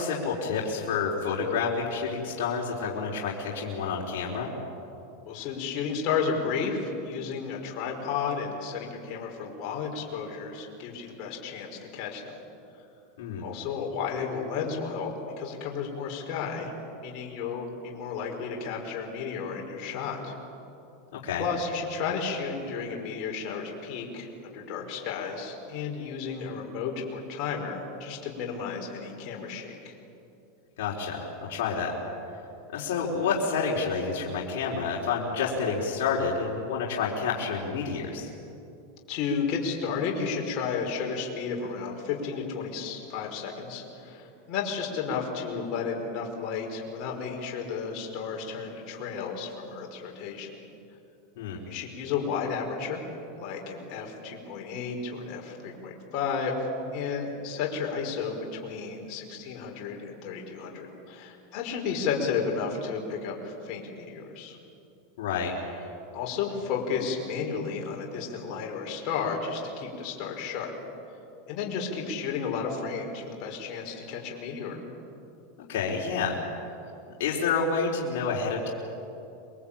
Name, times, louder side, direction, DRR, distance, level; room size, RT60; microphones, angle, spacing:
voice 1, 0.0-4.5 13.2-13.4 21.1-21.4 30.8-31.9 32.7-38.3 51.4-51.6 65.2-65.5 75.7-76.4 77.2-78.7, left 5 dB, 70° left, -3 dB, 4.2 m, -29 dB
voice 2, 5.3-12.2 13.4-16.7 17.0-20.3 21.4-29.9 39.1-50.5 51.7-53.0 53.4-56.5 56.9-64.6 66.1-70.7 71.5-74.8, left 5 dB, 45° left, 1 dB, 5.2 m, -33 dB
27.0 x 23.0 x 8.9 m, 2.8 s
supercardioid pair, 140°, 0 cm